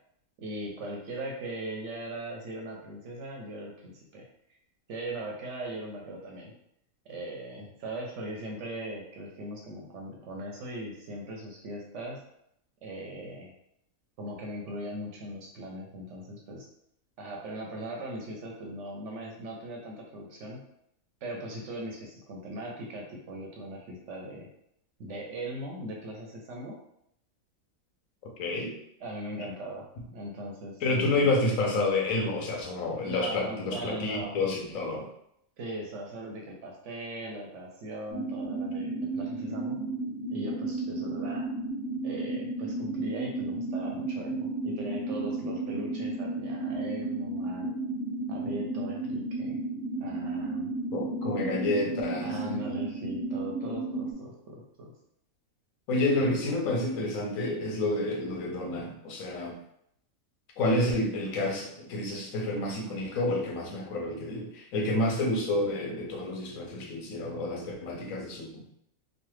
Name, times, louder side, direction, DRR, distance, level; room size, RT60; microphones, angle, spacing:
voice 1, 0.4-4.2 4.9-6.5 7.1-12.2 12.8-13.5 14.2-16.7 17.2-20.6 21.2-24.5 25.0-26.8 29.0-29.9 30.1-31.3 33.0-34.4 35.6-39.8 40.3-41.5 42.0-47.7 48.3-49.6 50.0-50.7 52.2-54.9, right 1 dB, 65° right, -1 dB, 0.8 m, -39 dB
voice 2, 28.4-28.7 30.8-35.1 50.9-52.5 55.9-59.5 60.6-68.6, left 2 dB, 70° left, 0 dB, 1.0 m, -29 dB
sound 1, 38.1-54.1, right 2 dB, 45° left, 0.9 m, -33 dB
3.1 x 2.1 x 3.1 m, 0.75 s
omnidirectional pair, 1.5 m